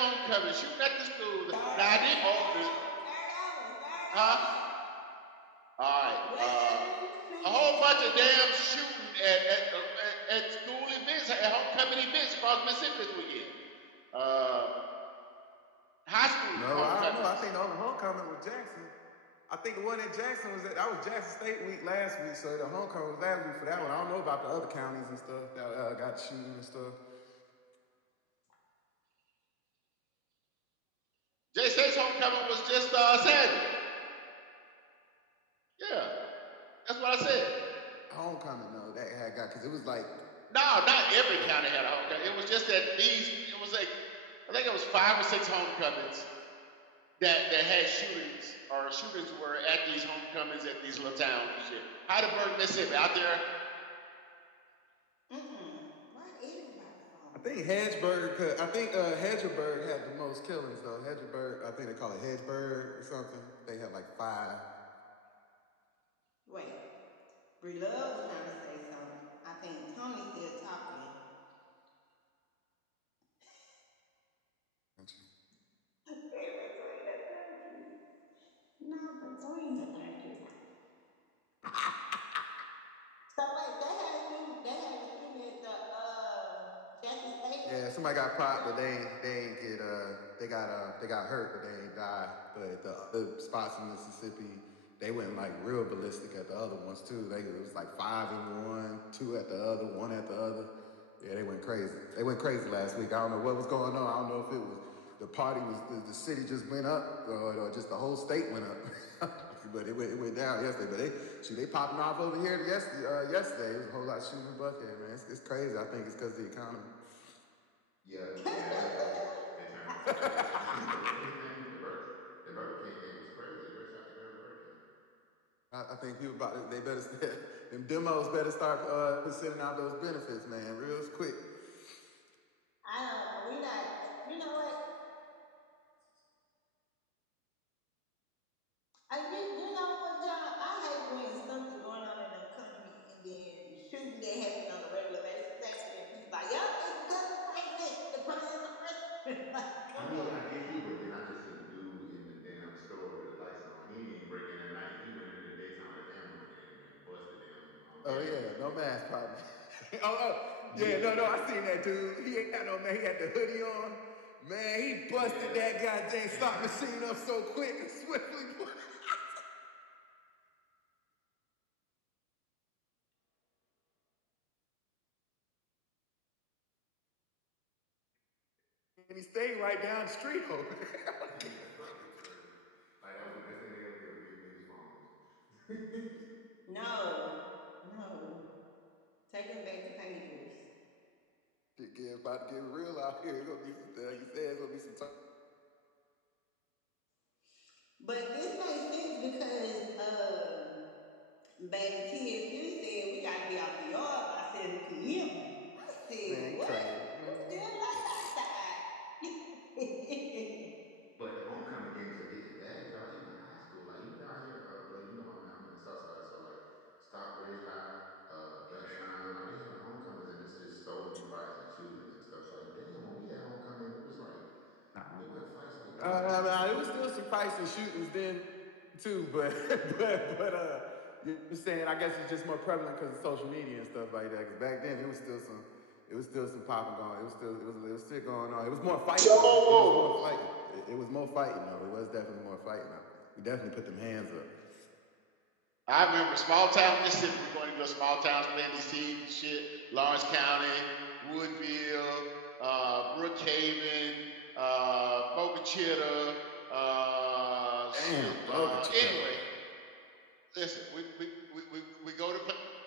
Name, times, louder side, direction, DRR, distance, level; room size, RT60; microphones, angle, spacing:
voice 1, 0.0-1.5 1.8-2.7 4.1-4.4 5.8-6.9 7.4-13.5 14.1-14.7 16.1-17.1 31.5-33.7 35.8-36.1 36.9-37.5 40.5-43.9 44.5-46.2 47.2-51.8 52.1-53.4 239.2-240.1 245.9-250.8 251.2-252.2 252.6-254.2 254.5-256.3 256.7-259.4 260.5-262.5, right 5 dB, 45° right, 5 dB, 0.6 m, -30 dB
voice 2, 1.5-4.7 6.2-8.3 55.3-55.9 56.1-57.5 66.5-66.8 67.6-71.1 73.4-73.7 76.1-77.9 78.4-78.5 78.8-80.5 83.4-86.7 87.0-87.7 88.6-88.7 118.4-119.5 119.9-120.0 132.8-134.8 139.1-150.8 186.7-187.4 187.8-188.4 189.3-190.6 197.5-197.7 198.0-200.8 201.6-205.5 205.7-208.9 209.2-209.4 209.8-210.7, left 1 dB, 90° left, -2 dB, 1.7 m, -39 dB
voice 3, 16.6-18.9 19.5-26.9 38.1-40.1 41.4-41.5 42.1-42.3 57.4-64.6 75.0-75.2 81.6-82.4 87.7-94.6 95.0-100.7 101.2-109.3 109.6-117.3 120.1-121.1 125.7-127.4 127.7-131.3 131.8-132.1 158.0-164.0 164.4-169.2 179.1-181.5 191.8-195.1 206.3-207.7 224.9-225.2 226.0-228.4 228.9-230.8 231.2-235.6 236.1-239.5 239.9-243.0 243.4-244.5 257.9-259.1, left 6 dB, 65° left, 6 dB, 0.6 m, -36 dB
voice 4, 118.0-119.1 119.5-122.0 122.4-124.8 150.0-158.8 160.7-161.4 165.1-165.7 166.3-166.7 181.3-182.5 182.8-186.2 211.2-227.0, equal, 5° left, -9 dB, 0.6 m, -47 dB
11.0 x 4.6 x 2.8 m, 2.4 s
hypercardioid pair, 160°, 47 cm